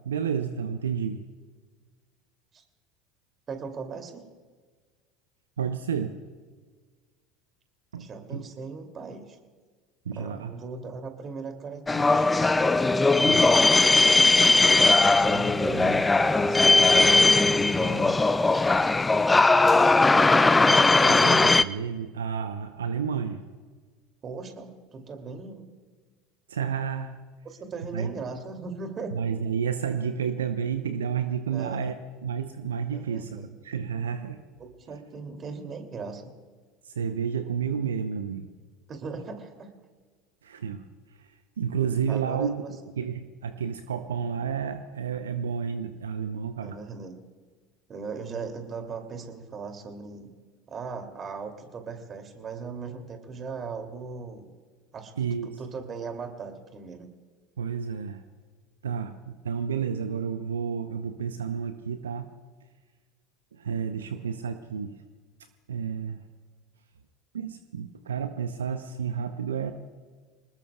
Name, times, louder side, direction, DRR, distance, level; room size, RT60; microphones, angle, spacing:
voice 1, 0.0-1.2 5.6-6.2 7.9-8.4 10.0-10.5 13.3-13.4 20.7-23.4 26.5-27.2 27.9-28.1 29.1-34.4 36.8-38.5 40.4-42.5 43.0-46.8 55.2-55.6 57.6-58.2 58.8-62.3 63.5-65.0 65.7-66.2 67.3-69.7, right 7 dB, 75° right, 9 dB, 0.7 m, -31 dB
voice 2, 3.5-4.3 8.0-9.4 10.1-12.4 13.2-13.7 15.2-18.3 24.2-25.6 27.4-29.1 31.5-31.9 32.9-33.5 34.6-36.3 38.9-39.7 42.1-42.5 46.6-47.2 47.9-50.3 50.7-54.5 54.9-57.1, right 4 dB, 35° right, 5 dB, 2.7 m, -38 dB
sound 1, 11.9-21.6, left 3 dB, 15° left, 0.5 m, -19 dB
26.0 x 19.5 x 2.4 m, 1.5 s
figure-of-eight pair, 70°, 0 cm